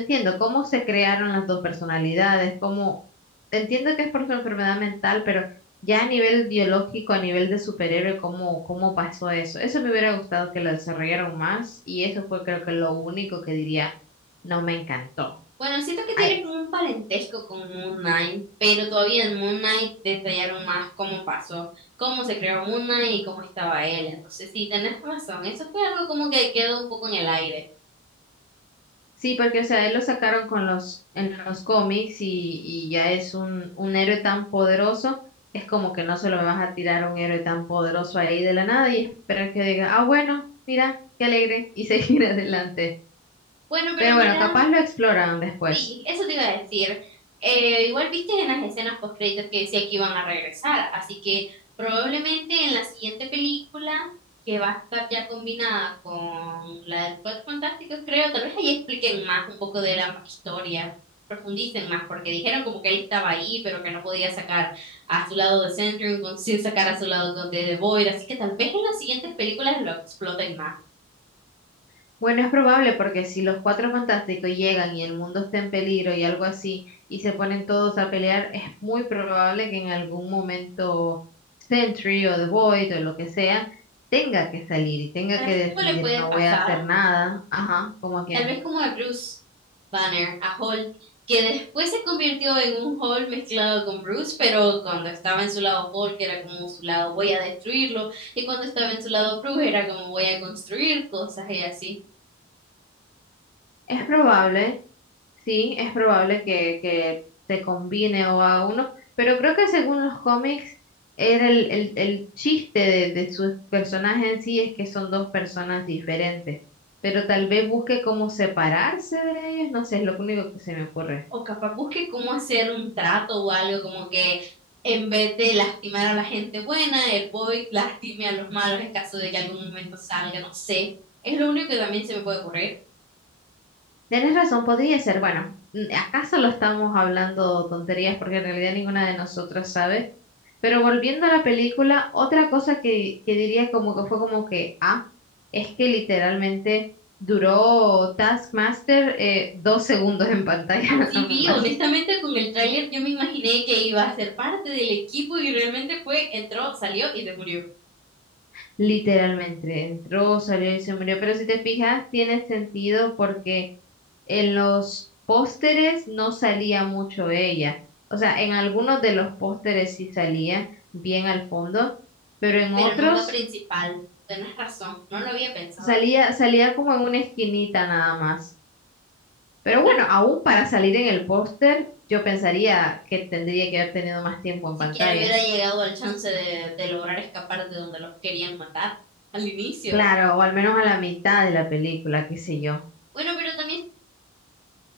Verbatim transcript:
entiendo cómo se crearon las dos personalidades, cómo, entiendo que es por su enfermedad mental, pero ya a nivel biológico, a nivel de superhéroe, ¿cómo, cómo pasó eso? Eso me hubiera gustado que lo desarrollaran más, y eso fue creo que lo único que diría, no me encantó. Bueno, siento que tiene como un parentesco con Moon Knight, pero todavía en Moon Knight detallaron más cómo pasó, cómo se creó Moon Knight y cómo estaba él. Entonces sí, tenés razón, eso fue algo como que quedó un poco en el aire. Sí, porque o sea, él lo sacaron con los, en los cómics y, y ya es un, un héroe tan poderoso, es como que no se lo vas a tirar a un héroe tan poderoso ahí de la nada y esperar que diga, ah bueno, mira, qué alegre, y seguir adelante. Bueno, pero, pero bueno, mira, capaz lo exploran después. Sí, eso te iba a decir. Eh, igual viste en las escenas post-créditos que decía que iban a regresar, así que probablemente en la siguiente película, que va a estar ya combinada con la de Cuatro Fantásticos, creo, tal vez ahí expliquen más un poco de la historia, profundicen más, porque dijeron como que él estaba ahí, pero que no podía sacar a su lado de Centurion sin sacar a su lado de The Void, así que tal vez en las siguientes películas lo exploten más. Bueno, es probable porque si los Cuatro Fantásticos llegan y el mundo está en peligro y algo así, y se ponen todos a pelear, es muy probable que en algún momento Sentry o The Void o lo que sea tenga que salir y tenga que decir no voy a hacer nada. Ajá, como que... Tal vez como a Bruce Banner, a Hulk, que después se convirtió en un Hulk mezclado con Bruce, pero cuando estaba en su lado Hulk era como su lado voy a destruirlo, y cuando estaba en su lado Bruce era como voy a construir cosas y así. Es probable, sí, es probable que, que se combine o haga uno, pero creo que según los cómics era el, el, el chiste de, de su personaje en sí es que son dos personas diferentes, pero tal vez busque cómo separarse de ellos, no sé, es lo único que se me ocurre. O capaz busque cómo hacer un trato o algo, como que en vez de lastimar a la gente buena, el Void lastime a los malos en caso de que algún momento salga, no sé, es lo único que también se me puede ocurrir. Tienes razón, podría ser, bueno, acá solo estamos hablando tonterías porque en realidad ninguna de nosotros sabe, pero volviendo a la película, otra cosa que, que diría como que fue como que, ah, es que literalmente duró Taskmaster eh, dos segundos en pantalla. Sí, vi, honestamente con el tráiler yo me imaginé que iba a ser parte del equipo y realmente fue, entró, salió y se murió. Literalmente, entró, salió y se murió, pero si te fijas tiene sentido porque... En los pósteres no salía mucho ella. O sea, en algunos de los pósteres sí salía bien al fondo, pero en pero otros... Pero no principal, tenés razón, no lo había pensado. Salía, salía como en una esquinita nada más. Pero bueno, aún para salir en el póster, yo pensaría que tendría que haber tenido más tiempo en pantalla. Si hubiera llegado al chance de, de lograr escapar de donde los querían matar al inicio. Claro, o al menos a la mitad de la película, qué sé yo. Bueno, pero también...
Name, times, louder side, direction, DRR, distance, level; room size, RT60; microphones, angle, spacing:
voice 1, 0.0-3.0 3.5-5.4 5.8-13.9 14.4-15.4 16.2-16.3 29.2-35.1 35.5-40.4 40.7-40.9 41.2-42.9 44.0-45.9 72.2-81.2 81.7-83.6 84.1-88.5 103.9-104.8 105.5-107.1 107.5-108.8 109.2-110.7 111.2-116.6 117.0-121.2 134.1-140.0 140.6-145.0 145.5-146.8 147.2-151.7 158.5-163.6 164.3-165.0 165.3-167.7 168.1-170.6 170.9-171.9 172.4-173.3 175.9-178.4 179.6-181.8 182.1-185.3 189.9-192.8, left 3 dB, 50° left, 5 dB, 0.8 m, -22 dB
voice 2, 15.6-21.6 22.0-27.6 43.7-44.6 45.7-46.9 47.4-48.9 49.2-54.1 54.5-60.9 61.4-68.1 68.4-69.9 70.2-70.7 85.4-86.8 88.3-89.4 89.9-90.9 91.3-101.9 121.3-124.5 124.8-130.9 131.2-132.7 150.9-157.6 172.8-174.0 174.3-176.0 179.8-179.9 185.0-188.9 189.3-190.0 193.1-193.8, right 2 dB, 30° right, -2 dB, 1.4 m, -25 dB
7.3 x 6.1 x 3.0 m, 0.36 s
head